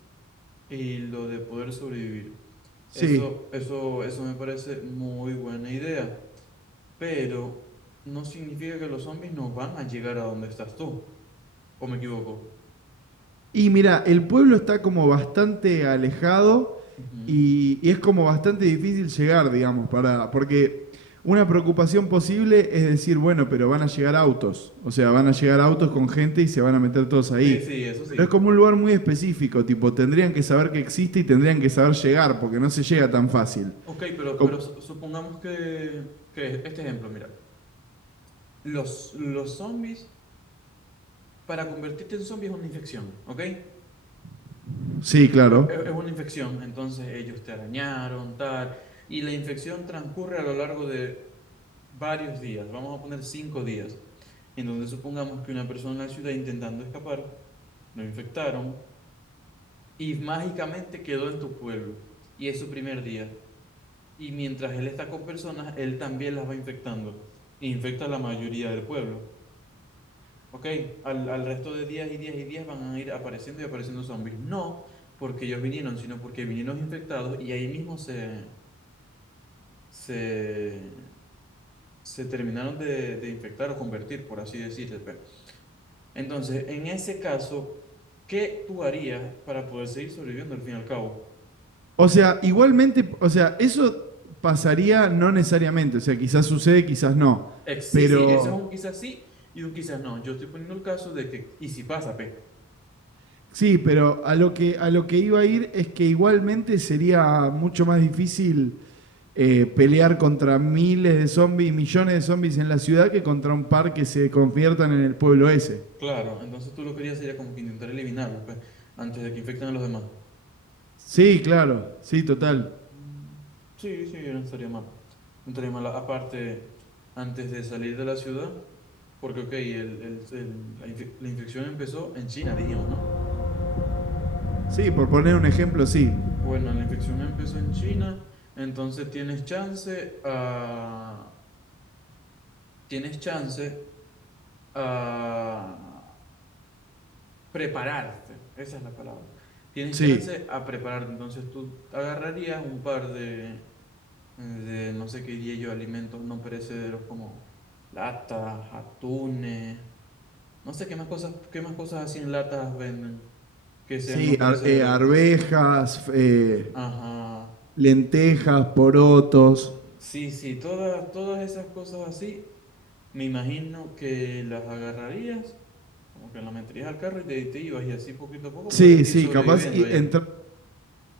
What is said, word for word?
Y lo de poder sobrevivir. Sí, Eso, eso, eso me parece muy buena idea, pero no significa que los zombies no van a llegar a donde estás tú. ¿O me equivoco? y mira, el pueblo está como bastante alejado Ujú. y, y es como bastante difícil llegar, digamos, para, porque una preocupación posible es decir, bueno, pero van a llegar autos, o sea, van a llegar autos con gente y se van a meter todos Sí, ahí. sí, eso Pero es sí. como un lugar muy específico, tipo, tendrían que saber que existe y tendrían que saber llegar, porque no se llega tan fácil. Ok, pero, pero Co- su- supongamos que, que este ejemplo, mira, los, los zombies, para convertirte en zombie es una infección, ¿ok? Sí, claro. Es, es una infección, entonces ellos te arañaron, tal, y la infección transcurre a lo largo de varios días, vamos a poner cinco días, en donde supongamos que una persona en la ciudad intentando escapar, lo infectaron y mágicamente quedó en tu pueblo, y es su primer día. Y mientras él está con personas, él también las va infectando, e infecta a la mayoría del pueblo. Ok, al, al resto de días y días y días van a ir apareciendo y apareciendo zombies. No porque ellos vinieron, sino porque vinieron infectados y ahí mismo se, se, se terminaron de, de infectar o convertir, por así decirlo. Pe. Entonces, en ese caso, ¿qué tú harías para poder seguir sobreviviendo al fin y al cabo? O sea, igualmente, o sea, eso pasaría no necesariamente, o sea, quizás sucede, quizás no. Ex- sí, sí, ese es un Pero quizás sí y un quizás no. Yo estoy poniendo el caso de que, y si pasa, pe. sí, pero a lo que, a lo que iba a ir es que igualmente sería mucho más difícil eh, pelear contra miles de zombies, millones de zombies en la ciudad que contra un par que se conviertan en el pueblo ese. Claro, entonces tú lo querías sería como que intentar eliminarlos, pues, antes de que infecten a los demás. Sí, claro, sí, total. Mm, Sí, sí, no estaría mal. No estaría mal. Aparte, antes de salir de la ciudad, porque, ok, el, el- el- la, infe- la infección empezó en China, dijimos, ¿no? Sí, por poner un ejemplo, sí. Bueno, la infección empezó en China, entonces tienes chance a... Tienes chance a prepararte, esa es la palabra. Tienes Sí. chance a prepararte, entonces tú agarrarías un par de, de no sé qué diría yo, alimentos no perecederos como latas, atunes, no sé qué más cosas, qué más cosas así en latas venden que sean Sí, no ar- eh, perecederos. arvejas, eh, Ajá. lentejas, porotos. Sí, sí, todas, todas esas cosas así, me imagino que las agarrarías, como que las meterías al carro y te, te ibas y así poquito a poco puedes Sí, ir sí, capaz y sobreviviendo allá. entra-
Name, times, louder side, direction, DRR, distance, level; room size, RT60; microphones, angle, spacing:
voice 1, 0.7-2.3 2.9-6.1 7.0-7.5 8.1-11.0 11.8-12.4 17.1-17.4 27.4-28.3 33.9-36.1 36.3-37.3 38.6-40.0 41.5-43.6 45.5-51.1 51.9-53.9 54.2-57.3 57.9-58.8 60.0-62.0 62.4-63.3 64.2-67.1 67.6-69.2 70.5-74.7 75.2-78.5 79.9-81.1 82.0-85.6 86.1-87.6 88.3-91.1 97.7-99.2 99.5-102.3 116.0-120.1 122.4-123.5 123.8-124.9 125.5-126.6 127.2-128.6 129.2-133.0 136.4-138.2 138.6-141.3 142.9-143.8 144.7-146.0 147.5-149.3 149.8-153.6 154.4-157.4 157.9-159.9 160.6-163.2 163.9-165.0 166.7-167.5 170.0-172.4 173.1-175.5 176.1-180.0, equal, 5° left, 0 dB, 2.2 m, -32 dB
voice 2, 13.5-16.7 17.3-20.7 21.2-27.6 28.2-33.7 34.4-34.5 44.7-45.7 92.0-93.9 94.4-97.4 97.9-98.5 103.5-108.7 109.4-115.8 121.1-122.7 134.7-136.1 149.9-150.2 164.1-166.7 167.8-169.7 178.7-180.2, right 4 dB, 55° right, 11 dB, 0.5 m, -19 dB
sound 1, 132.4-138.1, left 2 dB, 60° left, 1.0 m, -26 dB
9.9 x 9.4 x 9.8 m, 0.83 s
head